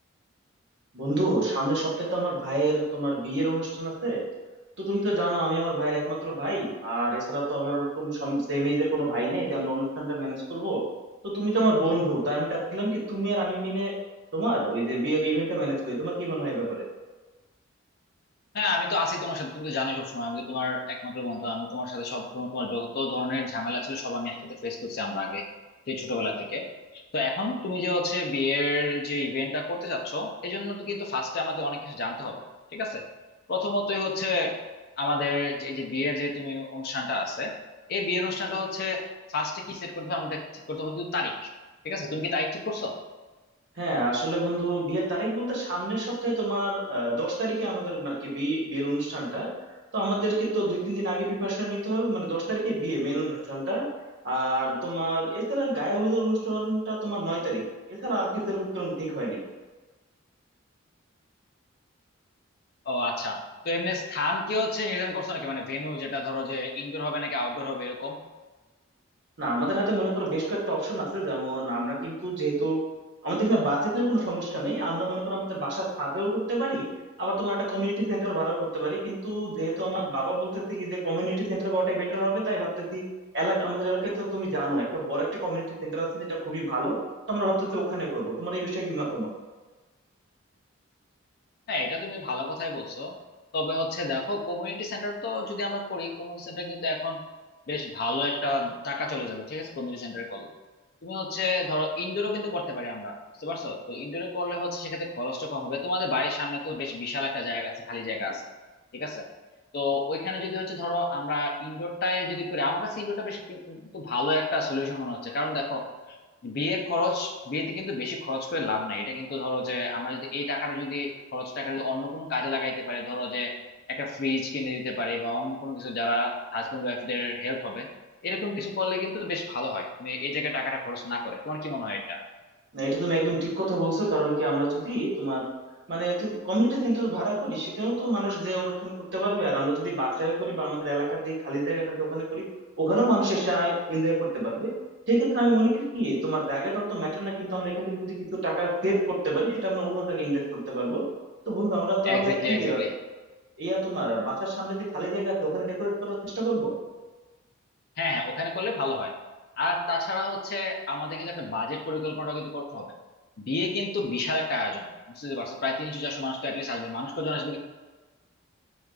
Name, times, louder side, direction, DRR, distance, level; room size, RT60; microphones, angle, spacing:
voice 1, 0.9-4.2 4.8-10.8 11.2-13.9 14.3-16.8 43.8-49.5 49.9-53.8 54.2-57.6 57.9-59.4 69.4-72.8 73.2-76.9 77.2-83.0 83.3-87.0 87.3-89.3 132.7-135.5 135.9-142.4 142.8-144.7 145.1-151.0 151.5-152.8 153.6-156.7, right 1 dB, 60° right, -4 dB, 1.1 m, -27 dB
voice 2, 18.5-25.4 25.9-26.7 26.9-32.4 32.7-33.0 33.5-34.6 35.0-37.5 37.9-39.0 39.3-41.5 41.8-43.0 62.9-63.4 63.6-68.2 91.7-93.2 93.5-97.2 97.7-100.5 101.0-108.5 108.9-109.3 109.7-116.2 116.4-123.6 123.9-127.9 128.2-132.2 152.0-152.9 158.0-159.1 159.6-162.9 163.4-167.6, left 2 dB, 50° left, 2 dB, 0.5 m, -30 dB
6.2 x 2.3 x 2.3 m, 1.2 s
head